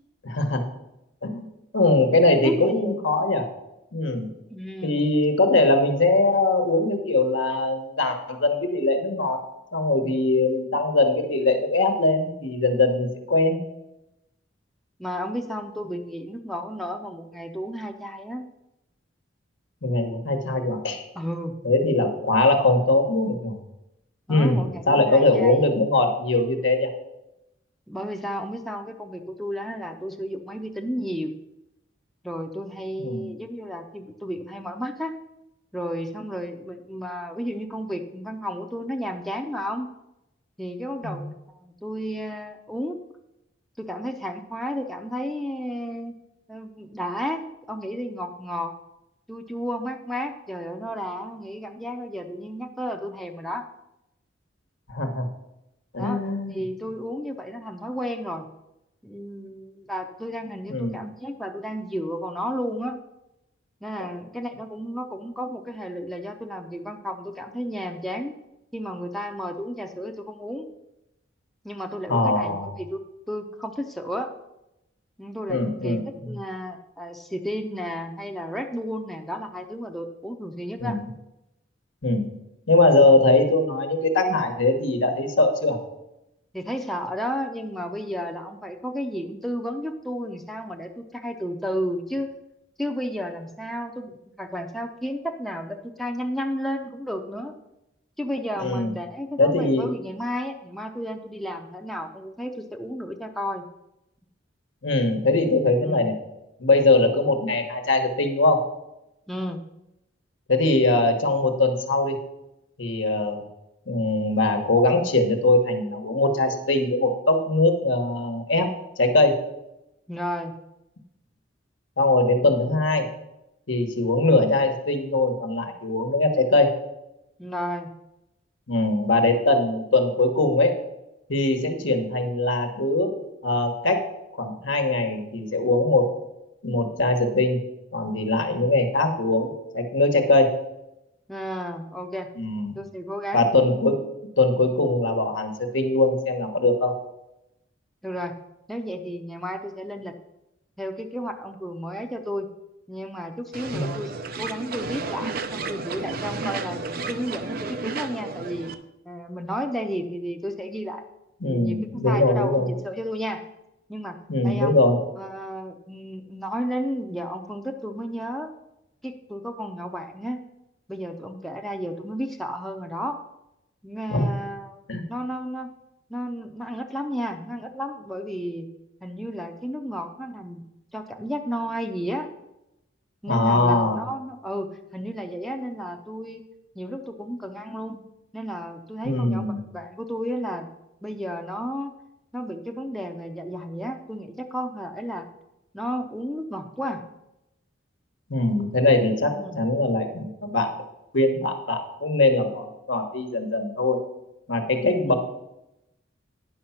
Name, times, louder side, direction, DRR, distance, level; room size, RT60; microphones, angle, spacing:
voice 1, 0.2-0.6 1.2-1.5 1.7-3.5 3.9-4.3 4.8-9.4 9.7-13.6 19.8-21.0 21.6-23.6 24.3-24.6 24.9-26.9 33.0-33.3 41.0-41.3 54.9-55.3 55.9-56.6 60.7-61.1 64.0-64.1 72.1-72.7 75.5-76.0 80.8-81.1 82.0-82.3 82.7-85.8 98.6-98.9 99.4-99.9 104.8-106.1 106.6-108.6 110.5-112.2 112.8-113.4 113.9-118.7 119.0-119.4 122.0-123.1 123.7-126.7 128.7-130.8 131.3-133.1 133.4-134.0 134.4-136.1 136.6-137.6 137.9-140.5 142.4-142.8 143.3-144.1 144.4-146.9 153.7-154.0 161.4-162.7 164.3-165.0 174.1-174.3 174.9-175.0 183.3-184.0 189.0-189.6 198.3-200.7 201.1-204.0 204.5-205.1, left 2 dB, 80° left, 5 dB, 1.2 m, -21 dB
voice 2, 2.4-3.0 4.5-5.0 15.0-18.5 21.1-21.6 24.3-25.7 27.9-31.4 32.2-35.1 35.7-39.9 40.6-43.0 43.8-46.1 46.5-48.7 49.3-53.7 56.0-58.4 59.0-63.0 63.8-68.3 68.7-70.7 71.6-74.3 75.2-81.0 83.0-83.2 86.5-92.3 92.8-97.5 98.2-103.6 105.8-106.1 109.3-109.6 120.1-120.5 124.2-124.4 127.4-127.9 141.3-142.3 142.8-143.5 148.0-148.3 148.7-150.1 150.8-152.5 152.9-158.7 159.1-161.0 161.4-163.4 163.9-164.2 164.4-164.8 165.2-168.5 169.0-170.4 170.9-173.2 173.8-174.8 175.1-175.7 176.1-178.7 179.0-182.3 183.2-186.4 186.8-188.0 188.3-190.7 191.0-191.9 192.3-195.3 195.7-197.0 199.3-199.6 204.9-205.1, equal, ahead, 3 dB, 0.6 m, -32 dB
sound 1, 153.5-158.7, right 3 dB, 50° right, 0.6 m, -32 dB
9.6 x 5.9 x 5.7 m, 0.88 s
head